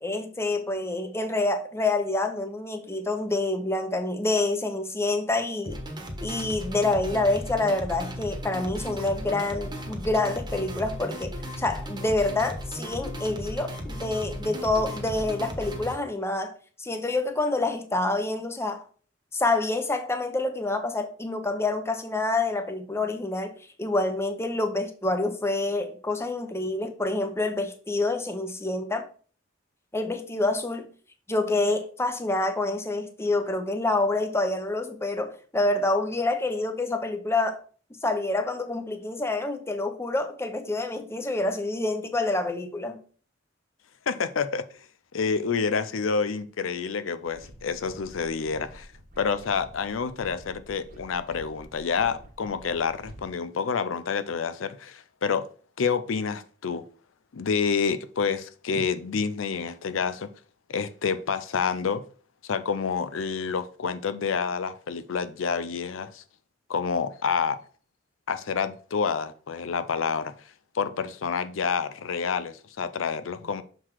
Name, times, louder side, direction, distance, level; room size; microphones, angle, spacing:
voice 1, 0.0-5.8 6.2-16.5 16.8-18.8 19.3-29.1 29.9-30.9 31.3-37.6 38.0-43.0, left 2 dB, 15° left, 0.7 m, -27 dB
sound 1, 5.6-15.9, equal, 20° right, 1.2 m, -36 dB
voice 2, 44.1-44.6 45.1-48.9 49.2-55.5 55.8-56.8 57.3-60.3 60.7-62.0 62.4-66.2 66.7-67.6 68.3-70.3 70.7-73.6, left 5 dB, 90° left, 0.5 m, -28 dB
sound 2, 47.3-53.3, right 1 dB, 45° right, 1.2 m, -49 dB
6.4 x 4.0 x 4.5 m
head